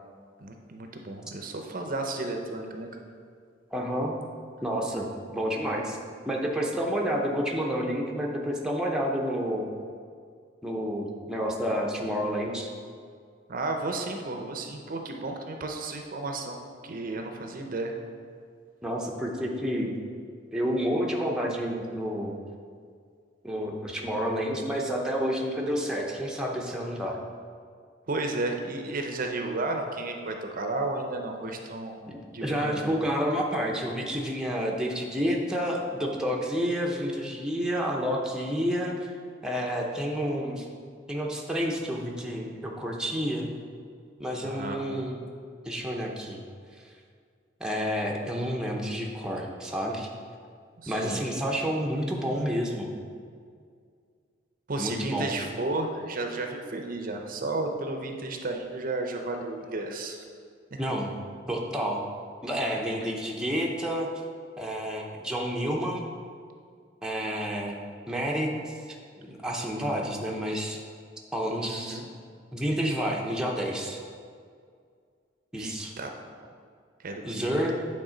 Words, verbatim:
Muito, muito bom. Eu sou fãzaço de eletrônica, né, cara? Aham. Nossa, bom demais. Mas depois você dá uma olhada, eu vou te mandar o link, mas depois você dá uma olhada no, no negócio da Tomorrowland. Ah, vou sim, pô, vou sim. Pô, que bom que tu me passou essa informação, que eu não fazia ideia. Nossa, porque que eu morro de vontade de ir no, no, no Tomorrowland, mas até hoje nunca deu certo. Quem sabe esse ano dá. Pois é, e eles já divulgaram quem é que vai tocar lá ou ainda não? Ou estão Já divulgando? divulgaram uma parte. Eu vi que vinha David Guetta, Dub Dogs ia, Vintage ia, Alok ia. É, tem, um, tem outros três que eu vi que eu curtia, mas eu Ah, não. Deixa eu olhar aqui. É, eu não lembro de cor, sabe? Mas assim, sim. só achou muito bom mesmo. Pô, se Muito Vintage bom. for, já, já fico feliz já. Só pelo Vintage estar indo já, já vale o ingresso. Não, total. É, vem David Guetta, é, John Newman, é, Meredith, assim, vários, né? Mas falando uns Uhum. Vintage vai, no dia dez. Isso. Eita, quero ir. Zur,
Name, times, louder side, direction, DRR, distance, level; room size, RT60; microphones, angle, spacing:
voice 1, 0.4-2.9 13.5-17.9 28.1-32.0 32.3-33.0 44.4-44.8 50.8-51.2 54.7-60.2 60.7-60.8 62.9-63.0 71.6-72.1 75.6-76.1 77.0-77.5, right 2 dB, 50° right, 4 dB, 0.6 m, -33 dB
voice 2, 3.7-4.2 4.6-6.0 6.3-9.7 10.6-12.7 18.8-19.9 20.5-22.4 23.4-27.2 32.1-39.0 39.4-40.7 41.1-43.5 44.2-45.2 45.7-46.4 47.6-50.1 50.9-52.9 54.8-55.3 60.8-61.1 61.5-62.0 62.4-64.1 64.6-66.0 67.0-67.8 68.1-68.7 69.2-70.8 71.3-72.0 72.5-74.0 75.5-75.9 77.2-77.7, equal, 5° right, -1 dB, 0.7 m, -29 dB
8.8 x 3.6 x 5.0 m, 2.1 s
head